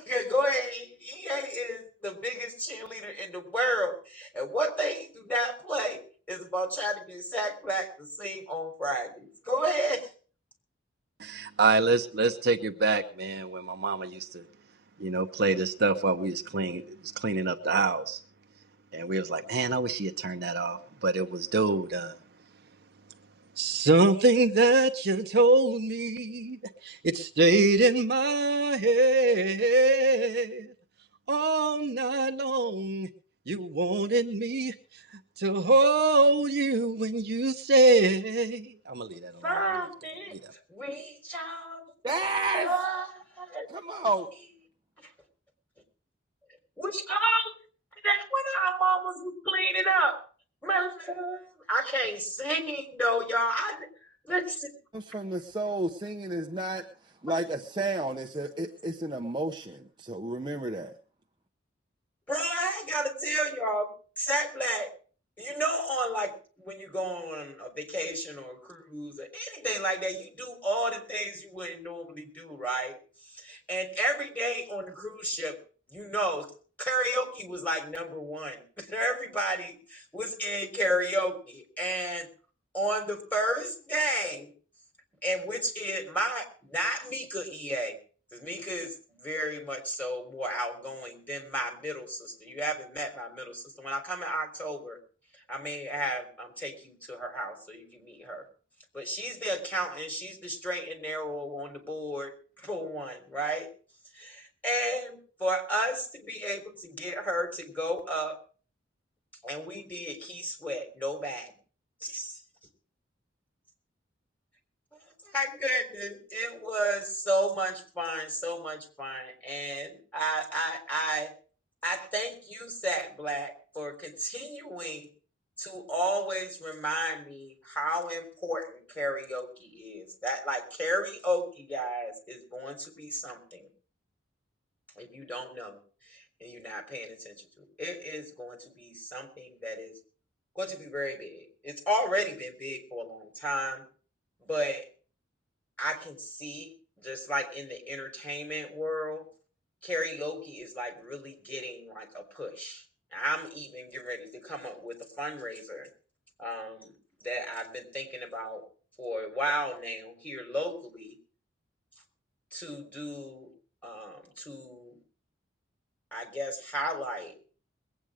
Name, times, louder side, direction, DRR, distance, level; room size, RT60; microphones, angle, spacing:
voice 1, 0.0-6.0 6.3-10.1 39.4-40.3 40.7-41.8 42.5-43.7 46.8-47.5 48.0-50.2 50.6-53.9 54.3-54.7 62.3-63.9 64.2-64.9 65.4-73.0 73.4-75.6 75.9-76.5 76.8-82.3 82.7-84.5 85.2-88.0 88.3-88.9 89.2-95.0 95.5-98.4 98.9-102.3 102.6-103.7 104.2-108.4 109.4-111.5 112.0-112.4 115.3-121.3 121.8-125.1 125.6-133.7 135.0-135.8 136.4-139.9 140.6-143.8 144.4-144.8 145.8-146.7 147.0-149.2 149.8-152.8 153.1-155.9 156.4-156.9 157.2-158.6 159.0-161.1 162.5-163.5 163.8-164.9 166.1-167.3, right 1 dB, 10° left, 3 dB, 3.8 m, -32 dB
voice 2, 11.2-14.4 15.0-18.2 18.9-22.2 23.6-30.7 31.3-33.1 33.5-34.7 35.1-39.6 40.4-40.5, right 2 dB, 55° right, 6 dB, 0.9 m, -24 dB
voice 3, 42.0-42.7 43.7-44.3 54.9-56.8 57.2-60.9, right 2 dB, 25° right, 2 dB, 0.9 m, -31 dB
21.5 x 9.0 x 5.0 m, 0.40 s
head